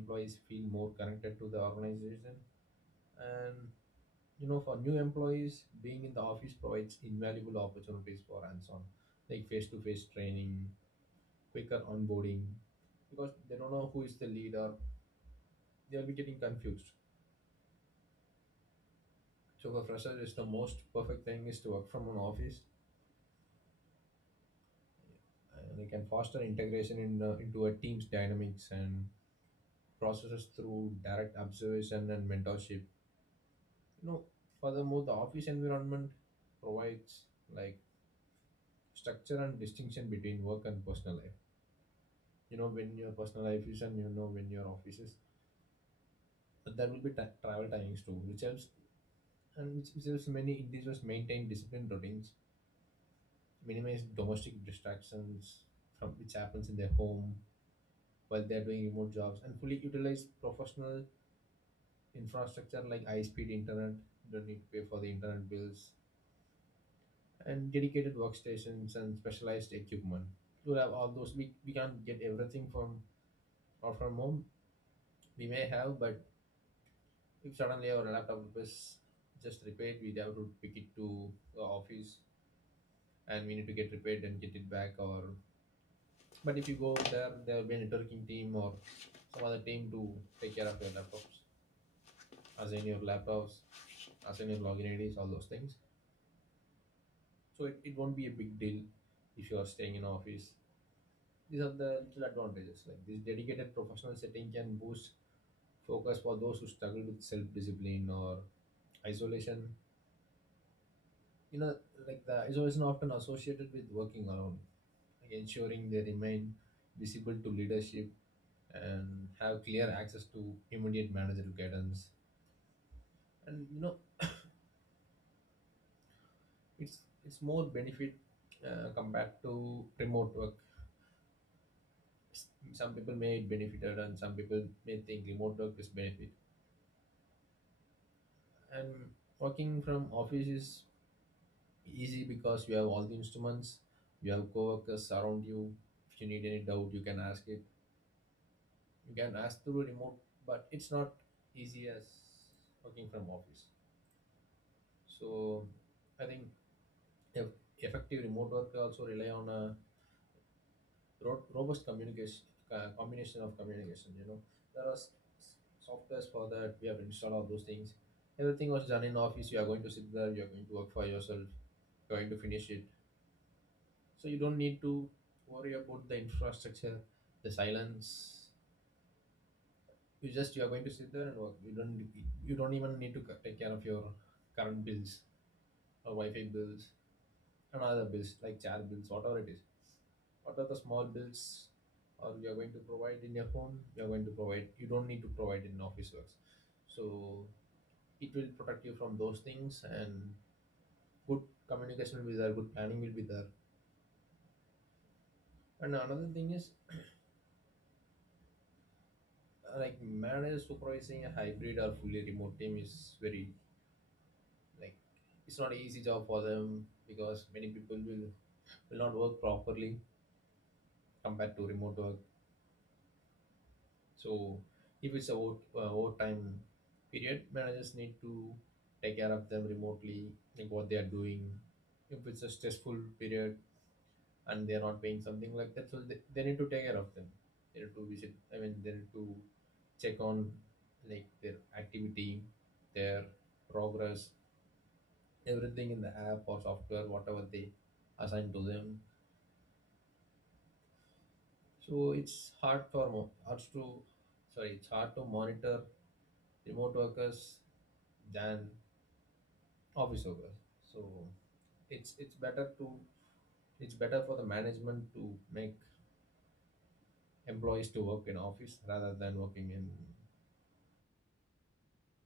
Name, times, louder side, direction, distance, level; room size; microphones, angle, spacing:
voice 1, 0.0-2.4 3.2-3.7 4.4-8.8 9.3-10.7 11.5-12.6 13.1-14.8 15.9-16.8 19.6-22.6 25.5-29.1 30.0-32.8 34.0-34.2 34.6-36.1 36.6-37.2 37.5-37.7 39.0-41.3 42.5-45.1 46.7-48.7 49.5-52.2 53.6-55.6 56.0-57.4 58.3-61.0 62.1-65.9 67.4-70.3 70.6-73.0 73.8-74.4 75.4-76.3 77.4-78.9 79.4-80.5 80.7-82.2 83.3-85.3 86.4-88.8 89.3-91.4 92.6-93.6 94.2-95.7 97.6-98.9 99.4-100.5 101.5-105.1 105.9-108.5 109.0-109.7 111.5-114.6 115.2-116.5 117.0-118.1 118.7-122.1 123.4-124.5 126.8-128.2 128.6-130.8 132.3-136.3 138.7-139.1 139.4-140.8 141.8-143.8 144.2-145.8 146.1-147.6 149.1-150.1 150.4-151.2 151.5-152.5 152.8-153.7 155.1-155.7 156.2-156.5 157.3-159.8 161.2-162.4 162.7-164.4 164.7-165.1 165.4-165.5 165.8-167.9 168.4-171.5 172.1-172.8 174.2-175.1 175.5-177.0 177.4-178.5 180.2-184.1 184.6-185.2 186.0-186.9 187.7-189.6 190.4-191.7 192.2-196.6 196.9-197.5 198.2-200.4 201.3-203.5 205.8-207.1 209.6-213.5 214.8-214.9 215.5-218.3 218.7-220.0 221.2-222.2 224.2-224.6 225.0-226.6 227.1-228.6 229.0-231.6 232.1-233.6 234.5-237.3 237.7-239.4 240.0-240.6 241.0-242.4 242.9-243.4 243.7-244.3 245.5-247.7 248.2-249.0 251.9-254.0 254.6-255.9 256.7-257.6 258.2-258.7 259.9-260.6 260.8-261.3 261.9-263.1 263.8-265.7 267.5-270.1, right 1 dB, 40° right, 0.6 m, -40 dB
sound 1, 86.2-87.6 88.7-89.5 90.1-91.4 92.0-93.0 93.6-94.9, left 5 dB, 35° left, 0.4 m, -49 dB
2.9 x 2.3 x 2.5 m
head